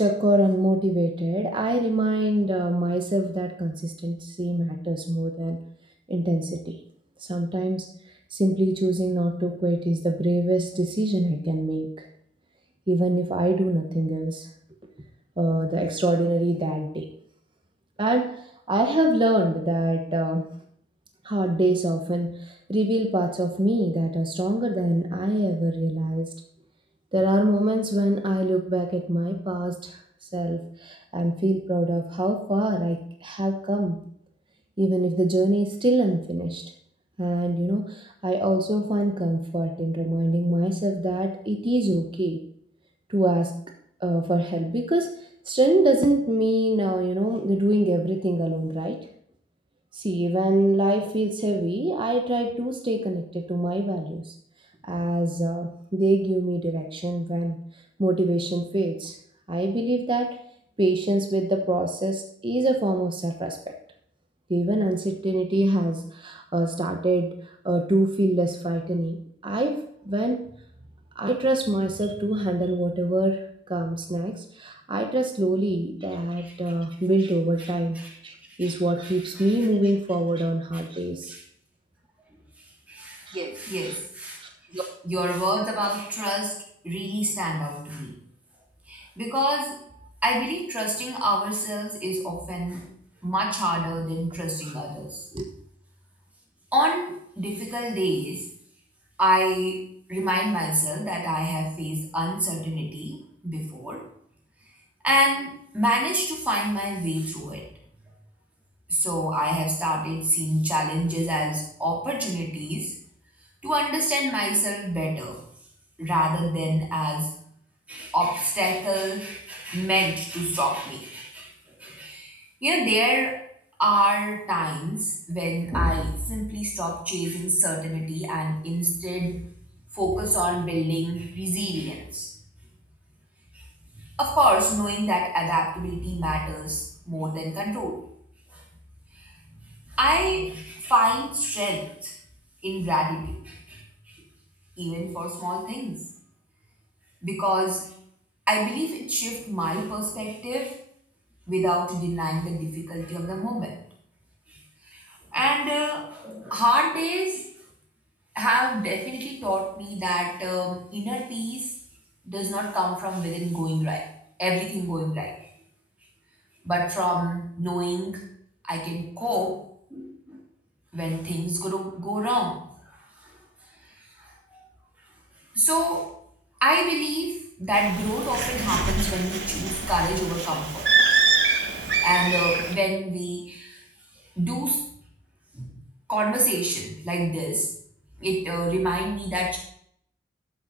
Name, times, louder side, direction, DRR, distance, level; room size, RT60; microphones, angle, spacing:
voice 1, 0.0-5.6 6.1-6.7 7.3-7.9 8.3-12.1 12.9-14.5 15.4-17.1 18.0-20.5 21.2-26.3 27.1-30.0 30.3-34.0 34.8-36.6 37.2-42.4 43.1-43.6 44.0-45.2 45.5-49.0 49.9-54.3 54.8-57.6 58.0-59.1 59.5-60.4 60.8-63.7 64.5-69.2 69.4-70.5 71.1-78.0 78.2-81.4 83.3-84.0 84.4-84.8 94.6-94.7 95.3-95.5, right 1 dB, 30° right, 4 dB, 1.2 m, -24 dB
voice 2, 82.9-83.2 83.5-84.4 84.7-86.6 86.8-88.1 88.9-89.8 90.2-92.9 93.2-95.2 96.7-98.5 99.2-99.8 100.1-104.0 105.0-107.6 108.9-112.9 113.6-115.4 116.0-117.3 117.9-121.5 121.8-123.4 123.8-129.4 129.9-132.3 134.2-138.0 138.5-138.6 139.2-139.3 139.9-142.1 142.6-143.8 144.8-146.0 147.2-147.9 148.5-150.8 151.5-153.7 154.9-157.4 158.3-161.7 162.2-164.1 164.4-165.5 166.6-168.2 168.6-169.6 169.9-170.4 170.9-172.6 173.2-173.3 174.2-174.6 175.5-176.1 176.6-180.9 182.0-183.8 184.4-184.8 185.5-185.7 186.1-187.7 188.2-189.6, equal, 10° right, -3 dB, 3.3 m, -26 dB
Bird, 177.7-182.7, right 4 dB, 70° right, 2.5 m, -24 dB
12.5 x 7.7 x 4.0 m, 0.65 s
head